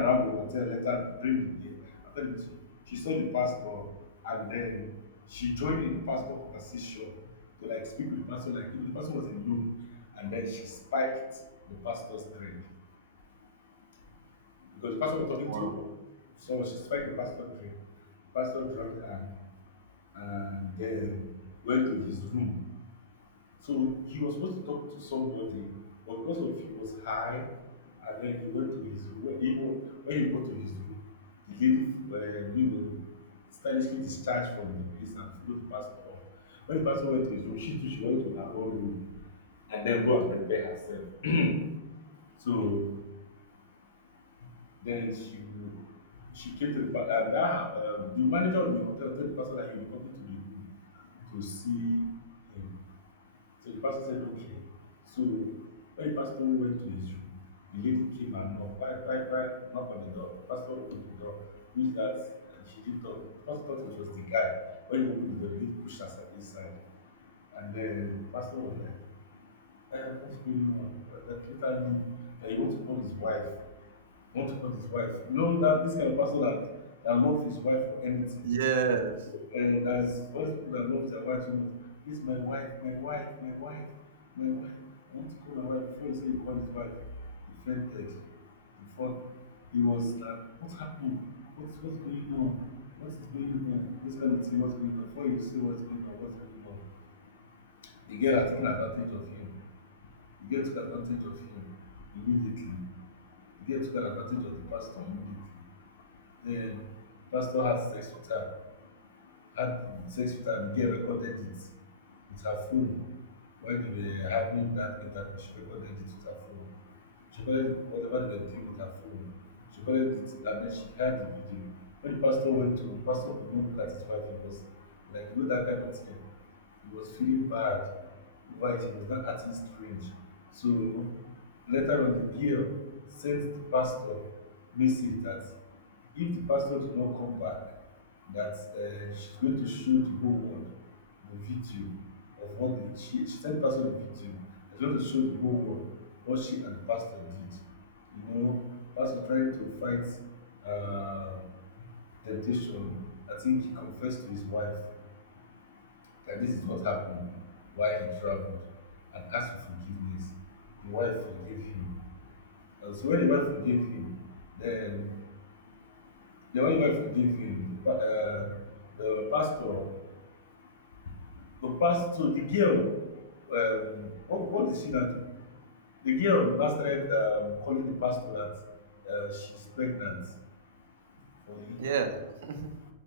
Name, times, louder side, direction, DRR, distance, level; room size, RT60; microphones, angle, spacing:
voice 1, 0.0-1.7 2.2-2.4 2.9-3.9 4.2-4.8 5.3-7.1 7.6-9.7 10.2-11.2 11.7-12.6 14.8-15.9 16.5-17.7 18.3-19.3 20.1-21.3 21.6-22.6 23.7-25.7 26.1-27.5 28.0-29.8 30.1-30.9 31.5-32.9 33.6-36.2 36.7-39.0 39.7-41.6 42.4-42.9 44.8-45.7 46.3-50.6 51.3-52.1 52.5-52.7 53.6-54.6 55.2-55.5 56.0-57.3 57.7-60.9 61.2-61.4 61.7-62.2 62.9-63.2 63.5-64.6 64.9-66.7 67.5-68.9 69.9-72.0 72.4-73.5 74.3-76.6 77.0-78.5 79.3-81.7 82.1-83.8 84.4-84.7 85.1-86.9 87.7-88.1 89.0-89.1 89.7-90.4 90.7-91.2 91.6-92.5 93.0-96.8 98.1-99.5 100.4-101.7 102.1-102.8 103.7-105.4 106.4-106.8 107.3-108.5 109.6-111.5 112.4-112.9 113.6-116.7 117.3-119.2 119.7-121.6 122.0-124.5 125.1-126.2 126.8-127.8 128.5-130.0 130.6-131.1 131.7-132.7 133.2-133.5 133.7-134.2 134.7-135.4 136.2-137.6 138.3-140.6 141.3-141.9 142.4-144.4 144.7-145.8 146.2-147.5 148.1-148.6 149.0-150.0 150.6-151.4 152.2-153.0 153.3-154.7 156.3-157.3 157.7-158.5 159.1-160.2 160.8-161.9 162.8-164.1 164.6-165.1 166.5-168.5 168.9-169.8 171.6-172.9 173.5-175.2 176.0-178.5 179.0-180.2 181.5-181.8, left 3 dB, 65° left, 3 dB, 0.5 m, -31 dB
voice 2, 78.4-79.3 181.8-182.8, right 5 dB, 70° right, 6 dB, 0.5 m, -30 dB
5.1 x 2.2 x 3.0 m, 1.0 s
supercardioid pair, 175°, 0 cm